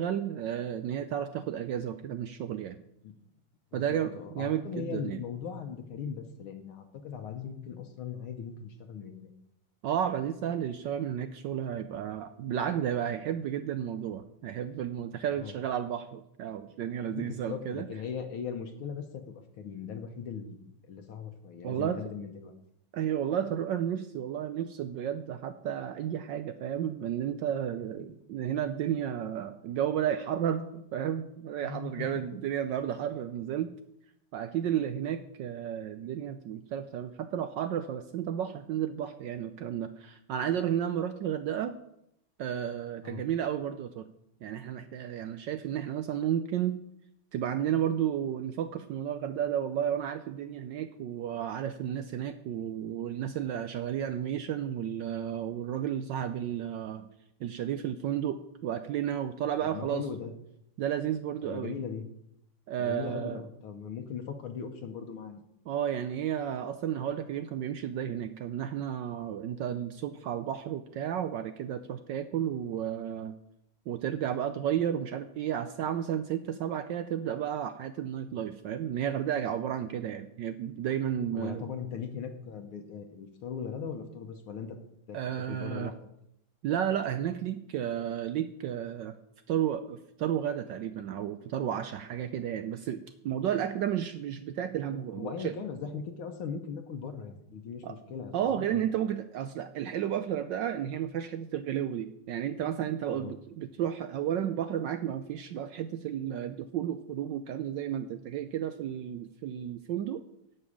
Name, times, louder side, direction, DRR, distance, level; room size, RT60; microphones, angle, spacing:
voice 1, 0.0-2.8 3.7-5.2 9.8-17.9 21.6-22.0 22.9-33.7 34.3-41.8 42.4-44.0 44.4-46.8 47.3-57.1 57.4-60.0 60.8-61.7 62.7-63.4 65.7-73.3 73.9-81.6 85.1-85.9 86.6-89.2 89.5-95.5 97.8-98.0 98.3-110.2, right 10 dB, 75° right, 10 dB, 1.1 m, -32 dB
voice 2, 3.7-9.3 15.3-15.5 17.0-22.5 28.0-28.1 31.6-32.1 43.0-43.3 59.6-60.4 61.4-62.1 62.8-65.4 81.3-84.8 85.1-85.2 85.5-86.0 95.1-98.8 103.1-103.3, left 6 dB, 75° left, 4 dB, 1.8 m, -39 dB
11.0 x 5.5 x 8.4 m, 0.78 s
omnidirectional pair, 2.4 m